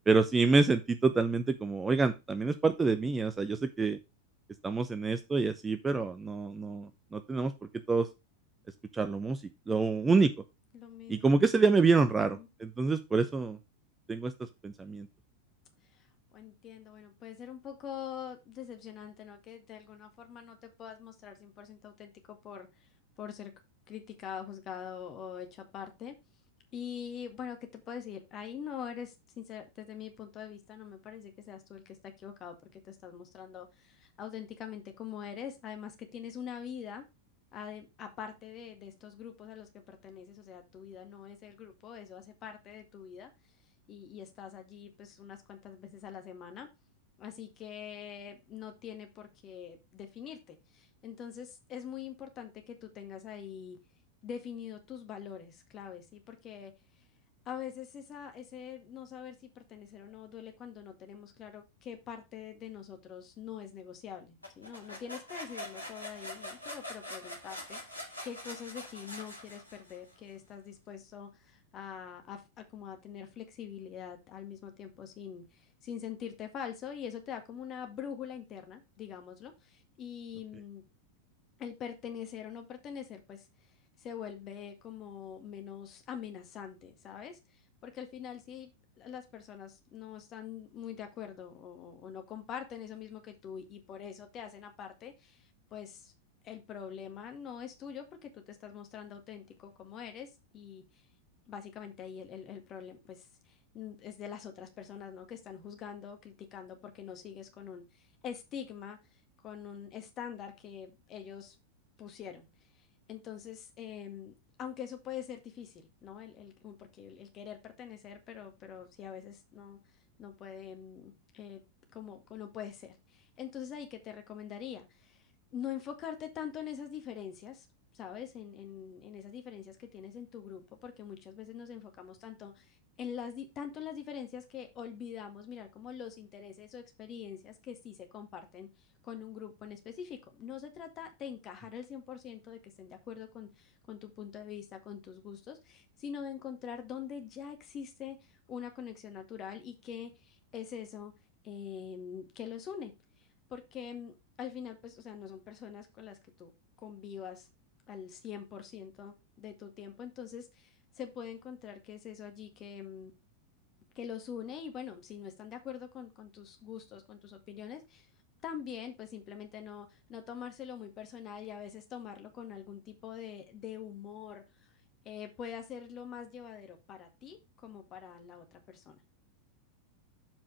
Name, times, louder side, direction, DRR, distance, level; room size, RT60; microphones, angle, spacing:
voice 1, 0.1-4.0 4.6-7.5 7.9-8.1 8.9-9.4 9.7-10.3 11.1-13.6 14.1-15.1, right 4 dB, 15° right, 9 dB, 0.7 m, -27 dB
voice 2, 10.7-11.5 12.2-12.5 15.9-16.1 16.3-22.9 23.2-23.5 23.9-26.2 26.7-37.1 37.5-43.3 43.9-46.7 47.2-53.8 54.2-56.7 57.5-80.8 81.6-83.5 84.0-96.1 96.4-101.0 101.5-109.0 109.4-111.6 112.0-112.5 112.8-119.8 120.2-121.6 121.9-127.7 127.9-138.7 139.0-151.1 151.4-152.9 153.2-156.5 156.8-157.5 157.9-163.1 164.0-168.1 168.4-174.7 175.1-179.0, left 8 dB, 30° left, 6 dB, 1.8 m, -44 dB
sound 1, 64.4-70.1, left 1 dB, 85° left, 2.2 m, -44 dB
7.4 x 4.9 x 4.9 m, 0.24 s
figure-of-eight pair, 90°, 0 cm